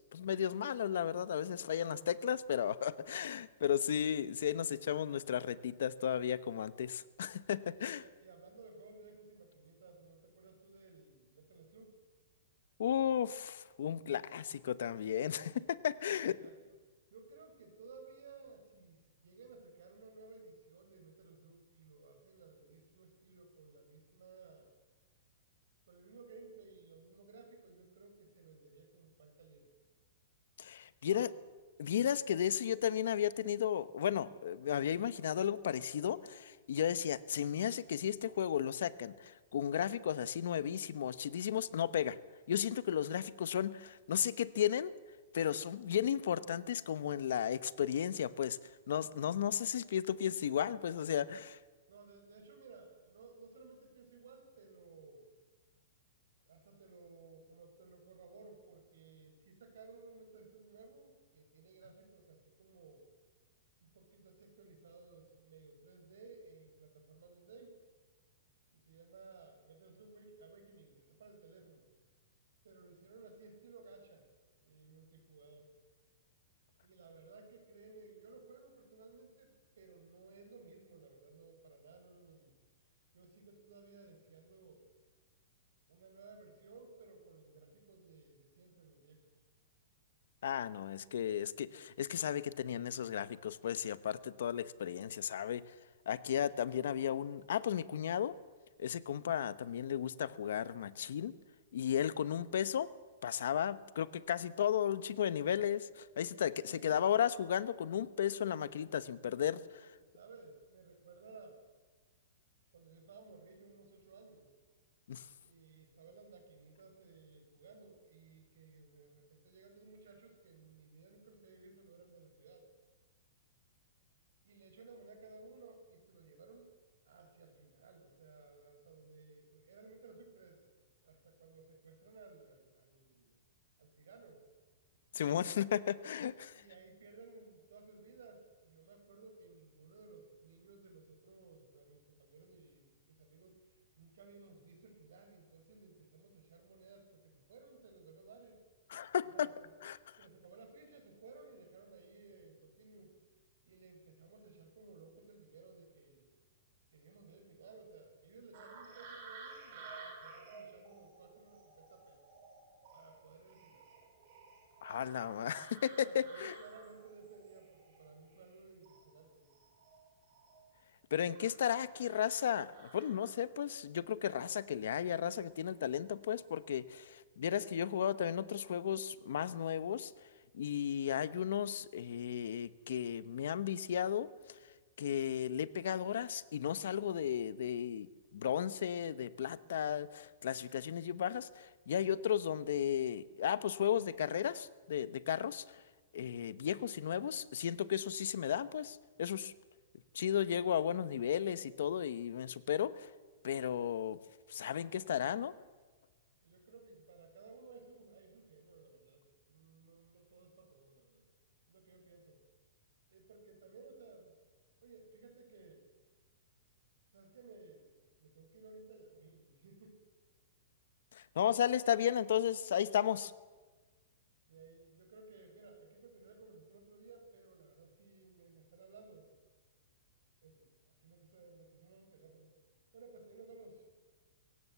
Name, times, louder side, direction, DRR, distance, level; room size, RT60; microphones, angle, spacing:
voice 1, 0.1-8.0 12.8-16.4 30.6-31.3 31.8-42.2 42.5-44.9 45.3-48.6 48.9-51.6 90.4-95.8 96.1-98.3 98.8-101.3 101.7-102.9 103.2-109.9 115.1-115.2 135.1-136.5 148.9-149.5 149.8-150.0 164.8-166.5 171.1-180.1 180.5-184.3 185.0-195.8 196.1-199.5 200.1-203.1 203.4-204.2 204.5-205.5 221.1-223.3, left 9 dB, 65° left, 16 dB, 1.0 m, -34 dB
voice 2, 1.6-2.2 7.7-12.0 16.4-16.6 17.1-24.7 25.9-29.7 31.1-31.4 51.9-55.3 56.5-63.1 63.8-67.8 68.7-71.9 72.6-74.3 74.6-75.7 76.8-82.5 83.1-84.8 85.9-89.3 106.5-107.1 109.9-111.6 112.7-114.5 115.4-122.7 124.4-126.7 127.0-130.6 131.0-133.3 133.8-134.4 136.5-143.6 144.0-148.6 149.2-149.8 150.2-153.1 153.6-156.3 156.9-162.2 162.9-163.9 165.8-169.5 206.4-209.2 209.5-211.2 211.7-212.4 213.1-214.4 214.8-215.8 217.1-220.0 224.5-229.3 230.4-232.5 232.9-233.8, right 4 dB, 75° right, 4 dB, 6.7 m, -57 dB
sound 1, 158.5-168.5 168.8-170.8 171.4-173.6 174.8-175.0 175.5-176.0 176.2-176.5, right 4 dB, 35° right, 5.3 m, -55 dB
22.5 x 17.5 x 8.2 m, 1.3 s
hypercardioid pair, 180°, 0 cm